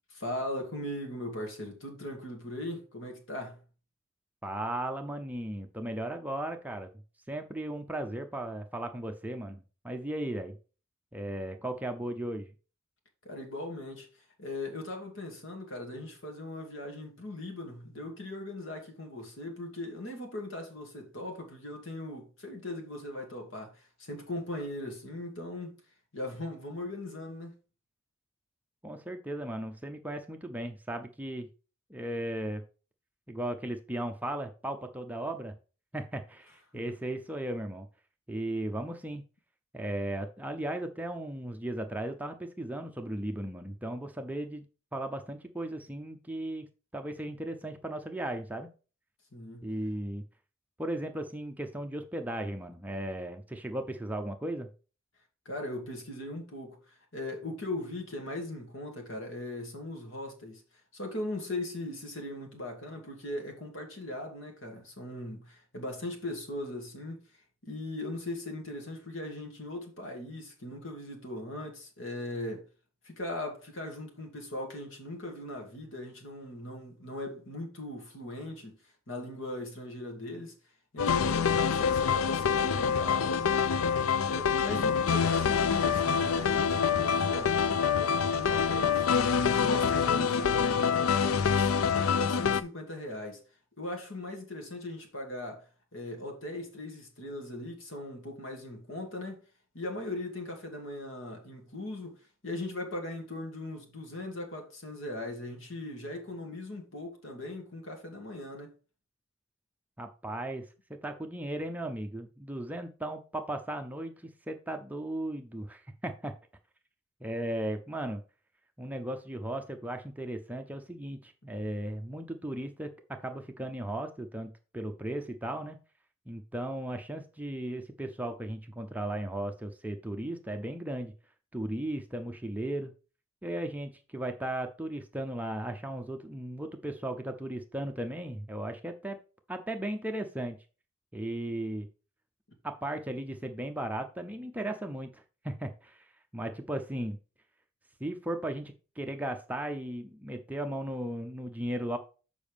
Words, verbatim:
Fala comigo, meu parceiro. Tudo tranquilo por aí? Como é que tá? Fala, maninho. Tô melhor agora, cara. Sempre um prazer pa- falar com você, mano. Mas e aí, velho? É, qual que é a boa de hoje? Cara, igualmente. É, eu tava pensando, cara, da gente fazer uma viagem pro Líbano. Daí eu queria organizar aqui com você, porque eu nem vou perguntar se você topa, porque eu tenho certeza que você vai topar. Sempre companheiro assim, então já vamos, vamos organizando, né? Com certeza, mano. Você me conhece muito bem. Sabe que, é, igual aquele espião fala, pau pra toda obra? Esse aí sou eu, meu irmão. E vamos sim. É, aliás, até uns dias atrás eu tava pesquisando sobre o Líbano, mano. Então eu vou saber de falar bastante coisa assim que talvez seja interessante pra nossa viagem, sabe? Sim. E, por exemplo, assim, questão de hospedagem, mano. É, você chegou a pesquisar alguma coisa? Cara, eu pesquisei um pouco. É, o que eu vi que é mais em conta, cara, é, são os hostels. Só que eu não sei se, se seria muito bacana, porque é, é compartilhado, né, cara? São, é bastante pessoas assim. E eu não sei se seria interessante porque a gente em outro país, que nunca visitou antes, é, ficar, ficar junto com um pessoal que a gente nunca viu na vida, a gente não, não, não é muito fluente na língua estrangeira deles. Então, eu não sei se acaba sendo complicado. É, mas o, o mais interessante é justamente a hospedagem, porque os hotéis, os hostels a gente vai encontrar por cento e cinquenta reais. Eu acho mais interessante a gente pagar é, hotéis três estrelas ali, que são um pouco mais em conta, né? E a maioria tem café da manhã incluso, e a gente vai pagar em torno de uns duzentos a quatrocentos reais. A gente já economiza um pouco também com café da manhã, né? Rapaz, você tá com dinheiro, hein, meu amigo? Duzentão pra passar a noite, você tá doido. É, mano, um negócio de hostel que eu acho interessante é o seguinte: é, muito turista acaba ficando em hostel, tanto pelo preço e tal, né? Então a chance de esse pessoal que a gente encontrar lá em hostel ser turista é bem grande. Turista, mochileiro. E aí a gente que vai estar turistando lá, achar uns outro, um outro pessoal que está turistando também, eu acho que é até, até bem interessante. E a parte ali de ser bem barato também me interessa muito. Mas tipo assim. Se for pra gente querer gastar e meter a mão no, no dinheiro logo,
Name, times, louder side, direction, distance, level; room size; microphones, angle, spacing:
voice 1, 0.1-3.6 13.2-14.1 14.4-25.8 26.1-27.5 36.7-36.9 49.3-49.7 55.5-60.6 60.9-67.2 67.6-72.7 73.0-78.8 79.1-80.5 80.9-83.6 84.3-87.6 88.0-89.0 89.4-93.4 93.8-99.4 99.7-108.8, left 1 dB, 65° left, 2.4 m, -39 dB
voice 2, 4.4-6.9 7.3-10.6 11.1-12.5 28.8-31.5 31.9-32.6 33.3-35.5 35.9-37.9 38.3-39.2 39.7-44.7 44.9-46.7 46.9-48.7 49.6-50.2 50.8-54.7 110.0-116.3 117.2-118.2 118.8-125.8 126.3-131.1 131.5-132.9 133.4-139.2 139.5-140.6 141.1-141.9 142.6-147.2 148.0-152.0, right 1 dB, 10° right, 0.6 m, -36 dB
sound 1, 81.0-92.6, left 6 dB, 90° left, 0.5 m, -26 dB
7.0 x 5.1 x 5.0 m
head